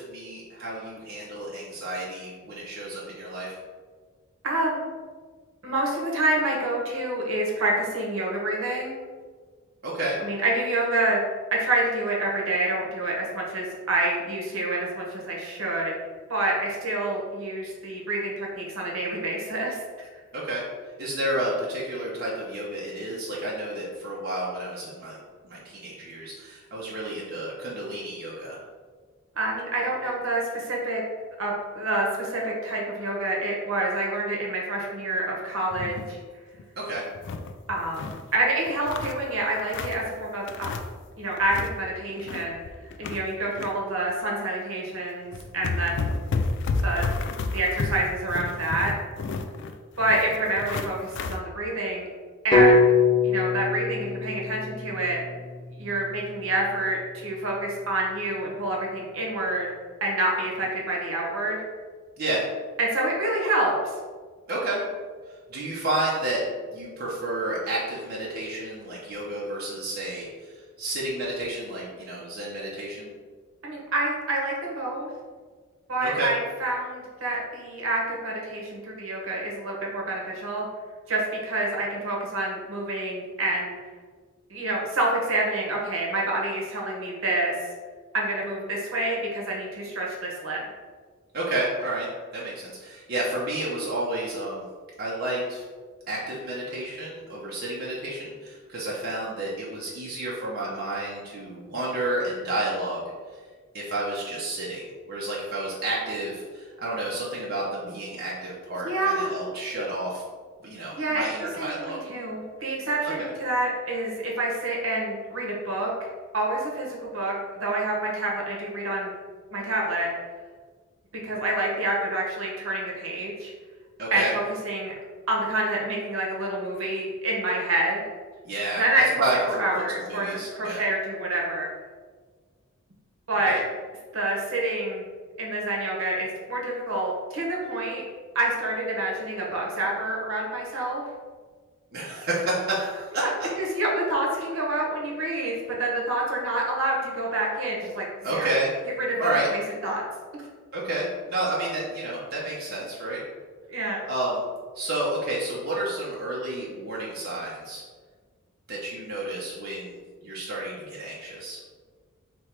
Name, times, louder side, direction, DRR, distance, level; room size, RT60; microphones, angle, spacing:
voice 1, 0.0-3.5 9.8-10.2 20.3-20.6 21.0-25.2 25.4-28.6 36.8-37.0 62.2-62.4 64.5-64.8 65.5-66.4 66.7-73.1 76.0-76.3 91.3-92.1 92.3-94.6 95.0-95.6 96.1-103.0 103.7-110.2 110.6-112.0 113.2-113.3 124.0-124.3 128.4-128.8 129.2-129.8 130.1-130.8 133.5-133.6 141.9-143.5 148.2-148.7 149.2-149.5 150.7-153.2 154.1-154.4 154.7-157.8 158.7-161.6, right 1 dB, 50° right, -6 dB, 0.8 m, -30 dB
voice 2, 4.4-4.8 5.6-9.0 10.2-11.2 11.5-15.9 16.3-20.1 29.4-31.0 31.4-36.2 37.7-40.8 41.2-42.6 43.0-46.1 46.8-47.1 47.5-48.9 50.0-52.1 52.4-52.9 53.2-55.2 55.7-59.7 60.0-61.6 62.8-63.9 73.6-75.1 75.9-80.7 81.1-83.7 84.5-87.5 88.1-90.6 108.8-109.3 110.9-111.2 111.6-116.1 116.3-119.1 119.5-120.1 121.2-123.5 124.1-124.9 125.3-128.0 128.8-129.2 129.5-131.7 133.3-133.6 134.1-135.1 135.4-138.0 138.3-141.0 143.2-143.3 143.6-148.1 148.3-148.5 149.0-150.0 153.7-154.0, right 2 dB, 70° right, -2 dB, 1.0 m, -27 dB
sound 1, 35.7-36.2 36.5-36.6 36.9-38.2 38.6-40.1 40.5-41.1 41.3-41.8 42.1-43.7 44.1-44.2 44.9-45.0 45.3-51.4, left 3 dB, 60° left, 0.3 m, -31 dB
sound 2, 52.5-56.6, left 3 dB, 20° left, 0.7 m, -23 dB
3.5 x 3.0 x 4.4 m, 1.5 s
head